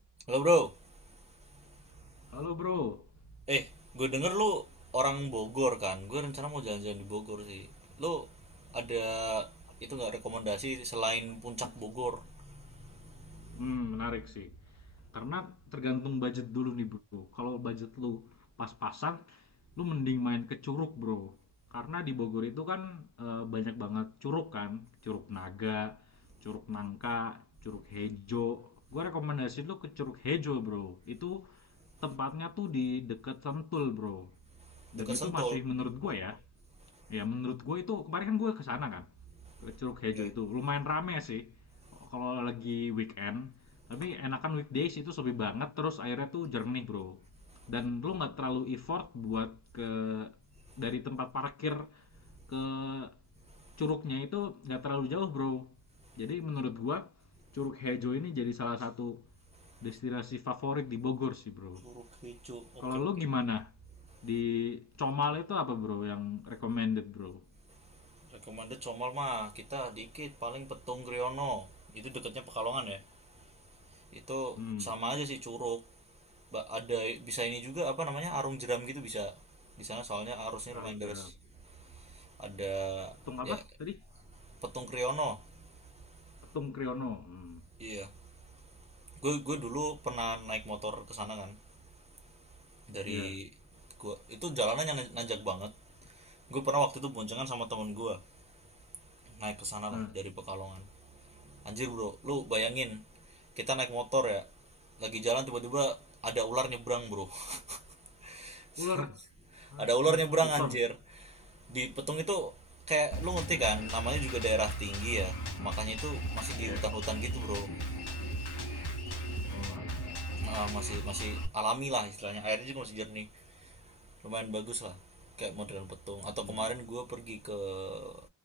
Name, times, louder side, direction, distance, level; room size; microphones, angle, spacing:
voice 1, 0.3-0.7 3.5-4.7 4.9-7.7 8.0-8.3 8.7-9.5 9.8-12.6 13.0-13.6 35.0-35.6 40.2-40.3 61.8-63.1 68.3-71.7 71.9-73.0 74.1-75.8 76.5-79.4 79.8-81.3 82.2-83.2 83.4-83.6 84.6-85.4 87.8-88.1 89.2-91.6 92.9-93.5 94.0-95.7 96.2-98.2 99.3-100.8 101.6-103.0 103.6-104.5 105.0-107.8 108.2-109.1 109.5-112.5 112.9-117.7 120.4-123.3 123.6-123.7 124.2-125.0 125.4-128.3, right 1 dB, 15° right, 0.7 m, -34 dB
voice 2, 2.3-3.1 11.6-11.8 13.6-14.6 15.1-19.5 19.8-21.4 21.7-31.7 32.0-34.4 34.9-36.4 37.1-39.1 39.6-41.5 42.0-43.5 43.9-47.3 47.7-50.4 50.8-52.1 52.5-53.2 53.8-55.7 56.2-57.1 57.5-59.3 59.8-61.8 62.8-63.7 64.2-67.5 74.6-74.9 80.7-81.3 83.3-84.0 86.5-87.6 93.1-93.4 99.9-100.1 108.8-109.2 109.7-110.2 110.6-110.8 116.6-116.9 119.5-120.2 126.4-126.7, left 5 dB, 40° left, 0.5 m, -35 dB
Drum kit, 113.1-121.5, right 1 dB, 65° left, 1.1 m, -37 dB
2.6 x 2.1 x 3.3 m
wide cardioid pair, 110°, 43 cm